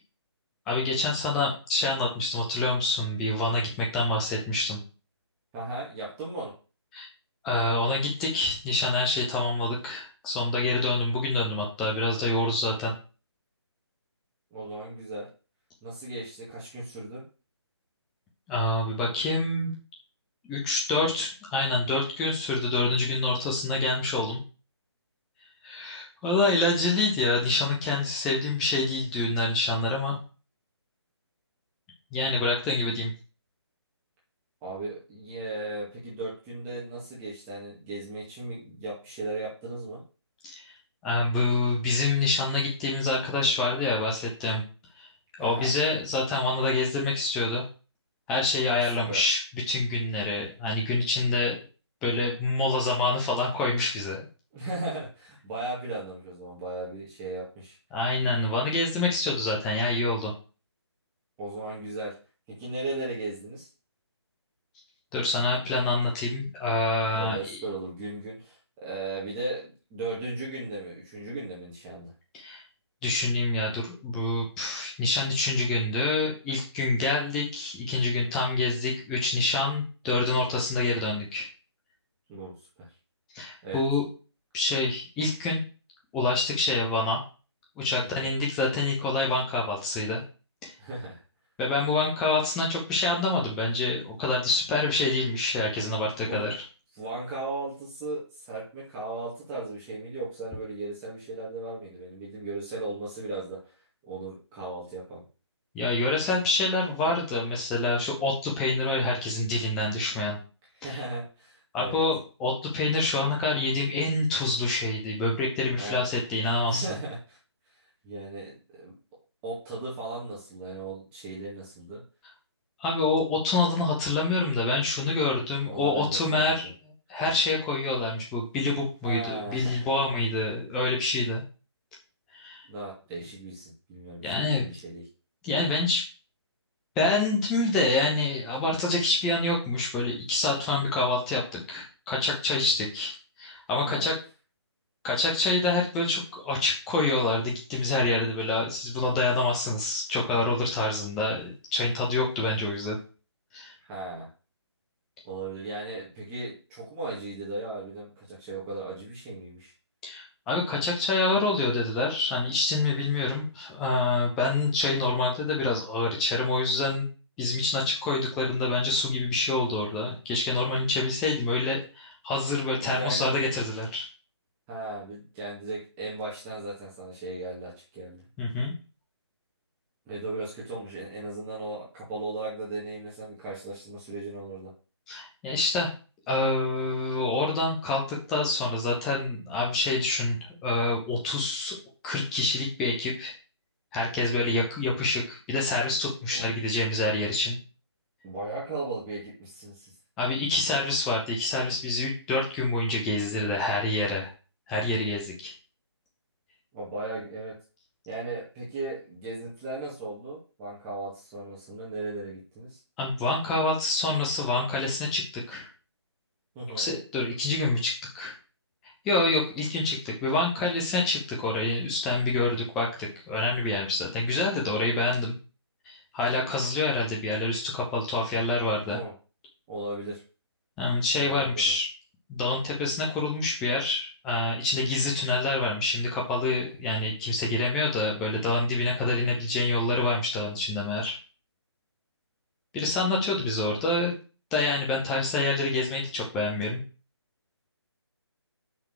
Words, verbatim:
Abi geçen sana şey anlatmıştım, hatırlıyor musun? Bir Van'a gitmekten bahsetmiştim. Aha, yaptın mı onu? Ee, ona gittik. Nişan her şeyi tamamladık. Sonunda geri döndüm. Bugün döndüm hatta. Biraz da yoğurdu zaten. O zaman güzel. Nasıl geçti? Kaç gün sürdü? Aa, bir bakayım. Üç dört, aynen dört gün sürdü. Dördüncü günün ortasında gelmiş oldum. Valla eğlenceliydi ya. Nişanın kendisi sevdiğim bir şey değil, düğünler, nişanlar, ama yani bıraktığın gibi diyeyim. Abi ye, peki dört günde nasıl geçti? Hani gezme için mi yap, bir şeyler yaptınız mı? Ee, bu bizim nişanla gittiğimiz arkadaş vardı ya, bahsettiğim. O Aha, bize zaten Van'ı da gezdirmek istiyordu. Her şeyi süper. ayarlamış. Bütün günleri. Hani gün içinde böyle mola zamanı falan koymuş bize. Bayağı planlamış o zaman. Bayağı bir şey yapmış. Aynen. Van'ı gezdirmek istiyordu zaten ya. İyi oldu. O zaman güzel. Peki nerelere gezdiniz? Dur sana planı anlatayım. Aa, Vallahi süper olur gün gün. Ee, bir de dördüncü günde mi? Üçüncü günde mi nişanda? düşüneyim ya, dur. Bu püf, nişan üçüncü gündü. İlk gün geldik. İkinci gün tam gezdik. Üç nişan. Dördün ortasında geri döndük. O süper. Evet. Bu şey ilk gün ulaştık şeye, Van'a. Uçaktan indik, zaten ilk olay Van kahvaltısıydı. Ve ben bu Van kahvaltısından çok bir şey anlamadım. Bence o kadar da süper bir şey değilmiş, herkesin abarttığı Bu kadar. Van kahvaltısı serpme kahvaltı tarzı bir şey miydi yoksa hani böyle yöresel bir şeyler de var mıydı? Benim bildiğim yöresel olması biraz da onu kahvaltı yapan. Ya yöresel bir şeyler vardı. Mesela şu otlu peynir var ya, herkesin dilinden düşmeyen. Abi Evet. o otlu peynir şu ana kadar yediğim en tuzlu şeydi. Böbreklerim Ha. iflas etti, inanamazsın. Yani e, o tadı falan nasıldı? Yani o şeyleri nasıldı? Abi o otun adını hatırlamıyorum da ben şunu gördüm. Ona O ben de otu hatırlamıyorum. meğer her şeye koyuyorlarmış. Bu bilibuk muydu? Ha. Bilboğa mıydı? Öyle bir şeydi. Da değişik bir isim. Bilmiyorum, hiç bildiğim Yani bir şey değil. yani ben hiç beğendim de, yani abartılacak hiçbir yanı yokmuş. Böyle iki saat falan bir kahvaltı yaptık. Kaçak çay içtik. Ama kaçak kaçak çayı da hep böyle çok açık koyuyorlardı. Gittiğimiz her yerde böyle, siz buna dayanamazsınız, çok ağır olur tarzında. Çayın tadı yoktu bence, o yüzden. Ha. Olabilir. Yani peki çok mu acıydı da ya? Harbiden kaçak şey o kadar acı bir şey miymiş? Abi kaçak çay ağır oluyor dediler. Hani içtin mi bilmiyorum. Aa, ben çayı normalde de biraz ağır içerim. O yüzden bizim için açık koyduklarında bence su gibi bir şey oldu orada. Keşke normal içebilseydim. Öyle hazır böyle termoslarda getirdiler. Ha, bir- yani direkt en baştan zaten sana şey geldi, açık geldi. Hı hı. Evet, o biraz kötü olmuş. En, en azından o kapalı olarak da deneyimlesen bir karşılaştırma sürecin olurdu. Ya işte eee, oradan kalktıktan sonra zaten abi şey düşün, eee, otuz kırk kişilik bir ekip. Herkes böyle yak- yapışık. Bir de servis tutmuşlar O- gideceğimiz her yer için. Bayağı kalabalık bir ekipmişsiniz siz. Abi iki servis vardı. İki servis bizi dört gün boyunca gezdirdi her yere. Her yeri gezdik. O bayağı, evet. Yani peki gezintiler nasıl oldu? Van kahvaltısı sonrasında nerelere gittiniz? Abi Van kahvaltısı sonrası Van Kalesi'ne çıktık. Hı Yoksa hı. dur, ikinci gün mü çıktık? Yok yok, ilk gün çıktık. Bir Van Kalesi'ne çıktık orayı. Üstten bir gördük, baktık. Önemli bir yermiş zaten. Güzeldi de, orayı beğendim. Hala kazılıyor herhalde bir yerler. Üstü kapalı tuhaf yerler vardı. Hı. Olabilir. Yani şey Olabilir. varmış. Dağın tepesine kurulmuş bir yer. Ee, içinde gizli tüneller varmış. Şimdi kapalı, yani kimse giremiyor da böyle dağın dibine kadar inebileceğin yolları varmış dağın içinde meğer. Birisi anlatıyordu bize orada. Da yani ben tarihsel yerleri gezmeyi de çok beğenmiyorum.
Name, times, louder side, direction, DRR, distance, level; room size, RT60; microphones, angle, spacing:
voice 1, 0.7-4.8 6.9-7.1 7.4-12.9 18.5-19.7 20.4-24.4 25.6-30.2 32.1-33.1 40.5-40.7 41.0-44.6 45.0-45.1 45.4-47.6 48.3-49.4 49.7-51.6 52.0-54.2 57.9-60.3 65.1-67.4 72.3-72.6 73.0-81.5 83.3-84.1 84.5-85.6 86.1-87.2 87.8-90.2 90.6-90.7 91.6-96.5 105.7-110.4 110.8-111.0 111.7-116.9 122.8-126.7 127.1-131.4 132.3-132.6 134.2-134.7 135.4-136.0 137.0-144.1 145.0-153.0 153.5-153.7 160.0-167.1 167.4-174.1 178.4-178.7 185.1-185.9 186.3-190.4 190.6-191.8 192.0-193.3 193.9-197.6 200.2-204.3 204.7-205.5 213.0-215.7 216.7-218.3 219.0-225.3 225.9-229.0 230.8-231.9 232.3-241.2 242.7-244.1 244.5-246.8, left 2 dB, ahead, -1 dB, 0.3 m, -27 dB
voice 2, 5.5-6.5 14.5-15.3 15.8-17.2 34.6-40.0 45.4-45.7 48.8-49.2 54.5-57.8 61.4-62.1 62.6-63.7 67.1-72.1 82.3-82.5 83.6-83.8 88.0-88.3 90.8-91.2 96.2-96.5 96.9-103.6 104.0-105.2 110.8-112.0 115.8-116.0 116.7-117.4 118.0-118.9 119.4-122.0 125.7-126.5 129.0-129.8 132.7-135.0 143.8-144.1 153.9-154.3 155.2-159.7 172.7-173.4 174.7-178.2 180.1-184.7 196.3-196.5 198.2-199.9 206.7-207.5 208.1-212.8 216.6-216.9 228.9-229.1 229.7-230.2 231.2-231.7, right 2 dB, 15° right, -7 dB, 2.1 m, -36 dB
6.0 x 4.5 x 6.1 m, 0.34 s
figure-of-eight pair, 160°, 15 cm